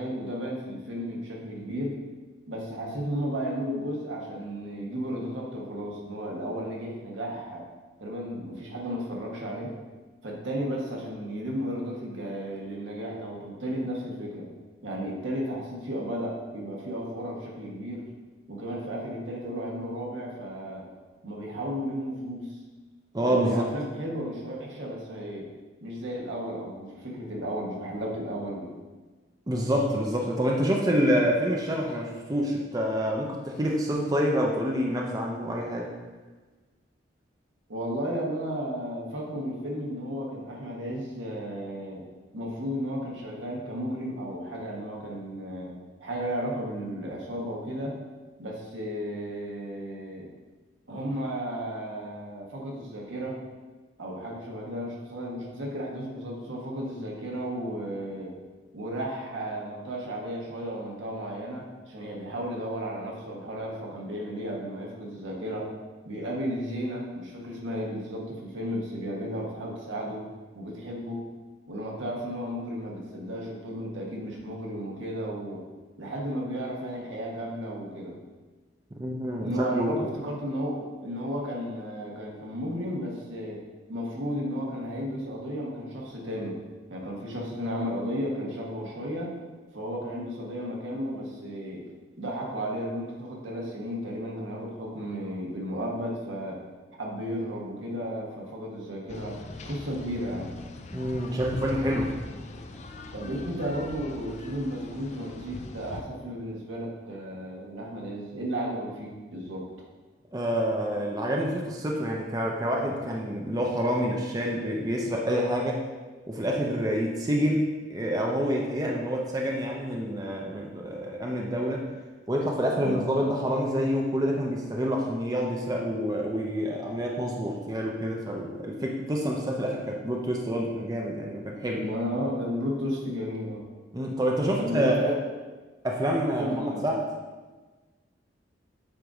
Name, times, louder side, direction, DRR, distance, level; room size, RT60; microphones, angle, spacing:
voice 1, 0.0-2.0 2.5-7.7 8.0-9.7 10.2-14.5 14.8-18.0 18.5-20.9 21.2-22.6 23.2-25.5 25.8-28.7 37.7-42.0 42.3-48.0 48.4-50.3 50.9-53.4 54.0-58.3 58.7-65.7 66.0-70.2 70.5-71.2 71.7-75.6 76.0-78.2 79.4-83.6 83.9-86.6 86.9-89.3 89.7-91.8 92.2-96.6 97.0-99.4 99.7-100.5 103.1-109.7 122.8-123.1 131.8-133.6 134.6-135.2 136.4-136.9, equal, 85° right, -2 dB, 1.3 m, -34 dB
voice 2, 23.1-23.7 29.5-35.9 79.0-80.1 100.9-102.1 110.3-115.8 116.3-121.8 122.3-131.8 133.9-135.0 135.8-137.1, equal, 20° right, -1 dB, 0.5 m, -27 dB
sound 1, 99.1-106.0, left 2 dB, 35° left, 0.4 m, -40 dB
7.8 x 2.7 x 4.8 m, 1.3 s
head